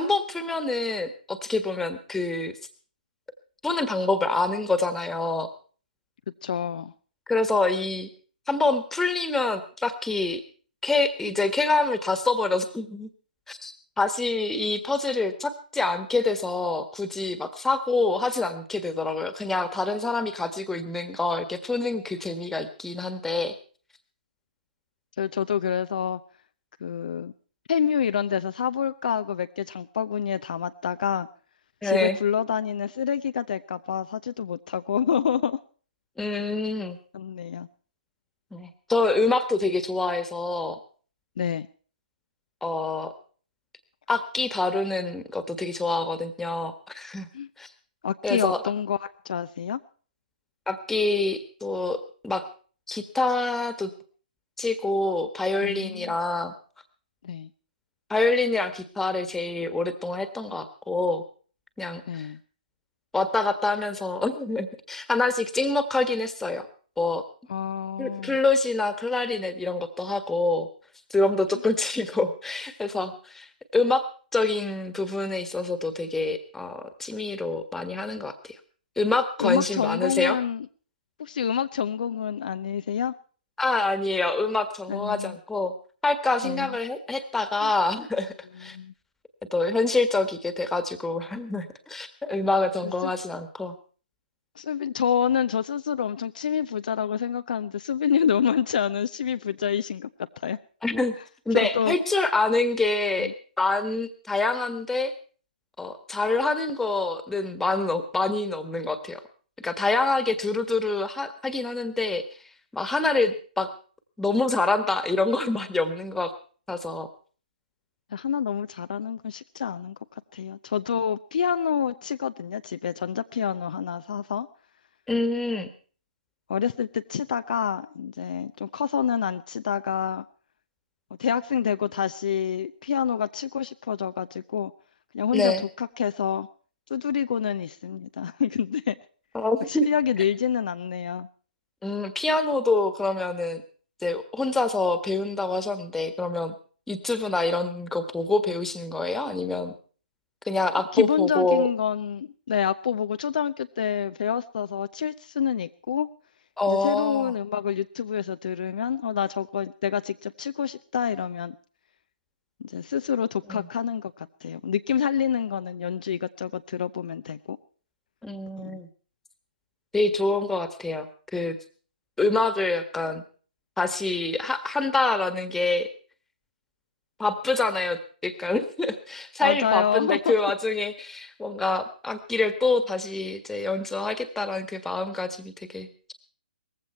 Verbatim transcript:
한 번 풀면은 어떻게 보면 그 푸는 방법을 아는 거잖아요. 그쵸. 그래서 이 한 번 풀리면 딱히 쾌 이제 쾌감을 다 써 버려서 다시 이 퍼즐을 찾지 않게 돼서 굳이 막 사고 하진 않게 되더라고요. 그냥 다른 사람이 가지고 있는 거 이렇게 푸는 그 재미가 있긴 한데. 저 저도 그래서 그 테뮤 이런 데서 사 볼까 하고 몇 개 장바구니에 담았다가 집에 네. 굴러다니는 쓰레기가 될까 봐 사지도 못하고 음. 그렇네요. 네. 저 음악도 되게 좋아해서 네. 어 악기 다루는 것도 되게 좋아하거든요. 악기 그래서 어떤 거 할 줄 아세요? 악기도 막 기타도 치고 음. 바이올린이랑 네. 바이올린이랑 기타를 제일 오랫동안 했던 것 같고 그냥 네. 왔다 갔다 하면서 하나씩 찍먹하긴 했어요. 뭐 플 아. 플룻이나 클라리넷 이런 것도 하고 드럼도 쪼끔 치고 해서 음악적인 부분에 있어서도 되게 어 취미로 많이 하는 것 같아요. 음악 음악 관심 많으세요? 전공은 혹시 음악 전공은 아니세요? 아 아니에요. 음악 전공하지 음. 않고 할까 네. 생각을 했 했다가 음. 또 현실적이게 돼 가지고 음악을 그 수 전공하진 않고. 수빈 저는 저 스스로 엄청 취미 부자라고 생각하는데 수빈님 너무만치 않은 취미 부자이신 것 같아요. 근데 저도 할 줄 아는 음. 게 많 다양한데 어 잘하는 거는 많은 없 많이는 없는 것 같아요. 그러니까 다양하게 두루두루 하 하긴 하는데 막 하나를 막 '너무 잘한다.' 이런 건 많이 없는 것 같아서. 하나 너무 잘하는 건 쉽지 않은 것 같아요. 저도 피아노 치거든요, 집에 전자 피아노 하나 사서. 음. 어렸을 때 치다가 인제 좀 커서는 안 치다가 어 대학생 되고 다시 피아노가 치고 싶어져 가지고 그냥 혼자 네. 독학해서 두드리고는 있습니다. 근데 어. 막 실력이 늘지는 않네요. 음 피아노도 그러면은 이제 혼자서 배운다고 하셨는데 그러면 유튜브나 이런 거 보고 배우시는 거예요? 아니면 그냥 어 악보 기본적인 보고 건 네 악보 보고 초등학교 때 배웠어서 칠 수는 있고 이제 새로운 어. 음악을 유튜브에서 들으면 '어 나 저거 내가 직접 치고 싶다.' 이러면 인제 스스로 음. 독학하는 것 같아요. 느낌 살리는 거는 연주 이것저것 들어보면 되고. 음. 되게 좋은 것 같아요. 그 음악을 약간 다시 하 한다라는 게 바쁘잖아요. 약간 삶이 맞아요. 바쁜데 그 와중에 뭔가 '악기를 또다시 이제 연주하겠다.'라는 그 마음가짐이 되게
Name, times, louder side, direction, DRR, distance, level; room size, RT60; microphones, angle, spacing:
voice 1, 0.0-2.5 3.6-5.5 7.3-8.1 8.5-10.4 10.8-13.1 13.5-23.5 31.8-32.2 36.2-37.0 38.5-40.8 42.6-43.1 44.1-47.3 47.6-47.7 48.2-48.6 50.7-52.0 52.2-52.4 52.9-53.9 54.6-56.5 58.1-61.2 61.8-62.2 63.1-66.7 67.0-67.2 68.0-70.7 71.1-73.5 73.7-74.0 74.3-78.6 79.0-80.4 83.6-85.7 86.0-88.3 88.6-88.8 89.5-93.7 100.8-101.1 101.4-103.3 103.6-105.1 105.8-109.2 109.6-112.2 112.7-113.7 114.2-116.3 116.7-117.1 125.1-125.7 135.3-135.6 139.3-139.9 141.8-143.6 144.0-146.5 146.9-149.7 150.4-151.7 156.6-157.3 163.5-163.7 168.2-168.9 169.9-171.1 171.3-171.6 172.2-173.2 173.8-175.9 177.2-186.1, left 3 dB, 5° left, 10 dB, 1.6 m, -26 dB
voice 2, 6.4-6.9 25.2-26.2 26.8-27.3 27.7-31.3 31.8-35.6 37.1-37.7 41.4-41.7 47.3-47.5 48.0-49.8 55.6-56.2 57.2-57.5 62.1-62.4 67.5-68.4 79.4-80.7 81.2-83.1 84.9-85.4 86.4-86.7 87.6-87.7 88.6-88.9 92.8-93.1 94.6-100.1 100.4-100.6 101.5-101.9 103.2-103.3 118.1-120.0 120.3-124.5 126.5-130.2 131.2-134.7 135.1-135.5 135.8-136.5 136.9-139.0 139.7-141.3 150.9-156.1 156.7-161.6 162.6-167.6 168.6-168.8 179.4-180.3, left 8 dB, 55° left, 11 dB, 0.7 m, -27 dB
19.0 x 15.0 x 4.5 m, 0.41 s
figure-of-eight pair, 130°, 5 cm